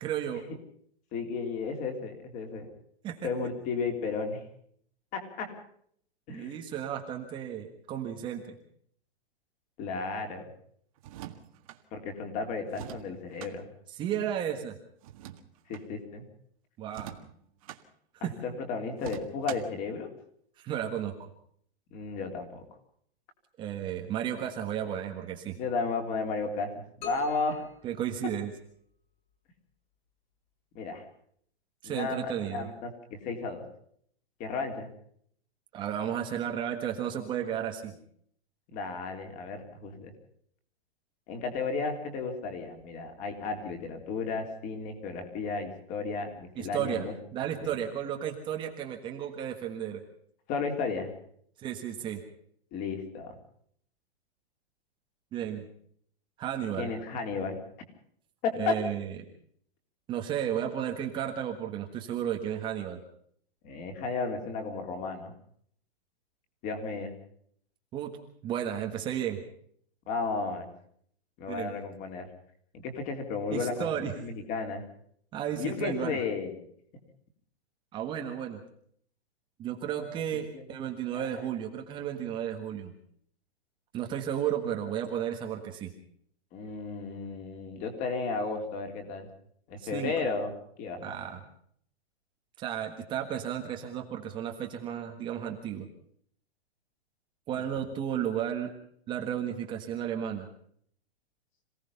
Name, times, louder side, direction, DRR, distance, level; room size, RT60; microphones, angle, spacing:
voice 1, 0.0-0.4 3.0-3.2 6.3-8.4 14.0-14.8 16.8-17.1 18.2-18.3 20.6-21.3 23.6-25.6 27.8-28.5 31.8-32.7 35.7-38.0 46.6-47.1 47.3-50.0 51.6-52.2 55.3-55.7 56.4-56.9 58.6-59.1 60.1-63.0 67.9-68.1 68.4-69.4 71.5-71.7 73.5-74.1 75.3-76.2 77.9-78.6 79.6-83.0 83.9-85.9 89.8-90.1 91.0-91.4 92.6-95.9 97.5-98.7 99.1-100.5, right 9 dB, 15° right, 3 dB, 1.5 m, -33 dB
voice 2, 1.1-2.7 3.2-4.4 5.1-5.5 6.3-6.6 9.8-10.4 11.9-13.6 15.7-16.3 18.2-20.1 21.9-22.6 25.6-26.7 27.0-27.7 30.8-31.0 31.8-33.6 34.4-34.9 38.7-40.1 41.3-47.1 47.6-47.8 50.5-51.1 52.7-53.4 56.8-57.6 58.4-58.8 63.6-65.3 66.6-67.1 70.1-70.7 71.4-72.3 72.8-73.9 74.2-74.8 75.6-76.6 80.5-80.6 81.1-81.2 86.5-89.3 89.7-90.5 90.8-91.3 97.5-97.7, left 4 dB, 25° left, 6 dB, 3.6 m, -33 dB
sound 1, 11.0-11.8 12.7-13.6 15.0-15.9 16.9-17.8 19.0-19.8, right 12 dB, 30° right, 1.8 m, -44 dB
sound 2, 27.0-28.9, left 5 dB, 45° left, 5.0 m, -47 dB
27.0 x 17.5 x 5.5 m, 0.64 s
hypercardioid pair, 170°, 32 cm